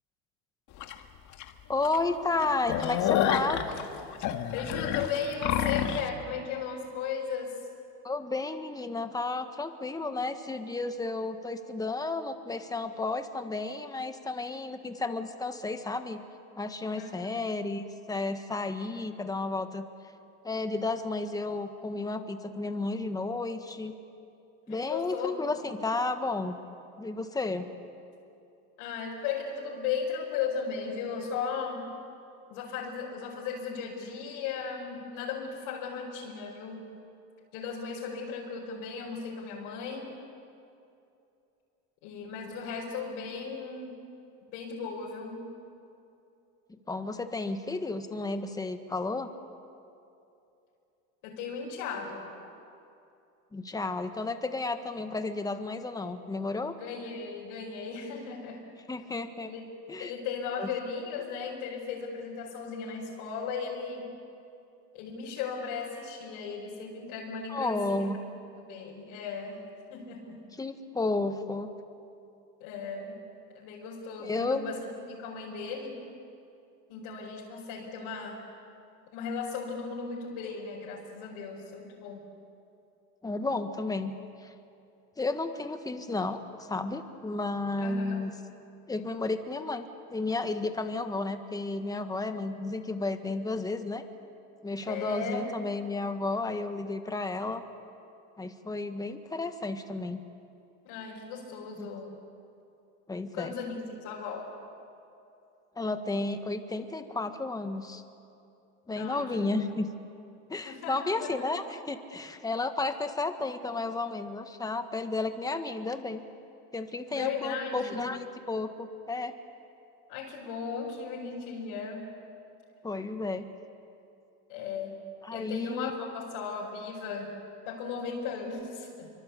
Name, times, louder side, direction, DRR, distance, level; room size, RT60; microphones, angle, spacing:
sound 1, 0.8-0.9 1.4-1.5 1.8-2.0 2.3-6.1, left 10 dB, 55° left, 1.9 m, -29 dB
voice 1, 1.7-3.6 8.0-16.2 16.6-19.8 20.4-23.9 24.7-26.6 27.0-27.7 46.7-49.3 53.5-56.7 58.9-59.5 59.9-60.1 60.6-60.7 67.5-68.2 70.5-71.7 74.2-74.7 83.2-84.2 84.4-84.5 85.2-88.3 88.9-94.0 94.6-97.6 98.4-100.2 101.8-101.9 103.1-103.5 105.8-108.0 108.9-109.9 110.5-116.2 116.7-119.3 122.8-123.5 125.2-126.0, left 3 dB, 10° left, 7 dB, 1.6 m, -32 dB
voice 2, 4.5-7.7 16.9-17.2 24.7-25.3 28.8-31.9 32.5-36.9 37.5-40.2 42.0-44.0 44.5-45.5 51.2-52.3 56.7-58.6 59.4-59.6 60.0-64.1 64.9-68.1 68.5-69.6 69.9-70.4 72.6-73.2 73.5-76.0 76.9-78.4 79.1-82.2 87.8-88.3 94.8-95.5 100.8-102.1 103.3-104.5 108.9-109.5 110.6-111.4 117.1-118.0 120.1-122.1 124.5-125.0 125.3-127.3 127.7-129.1, left 5 dB, 75° left, -3 dB, 5.3 m, -36 dB
28.5 x 24.5 x 8.4 m, 2.7 s
cardioid pair, 130°, 34 cm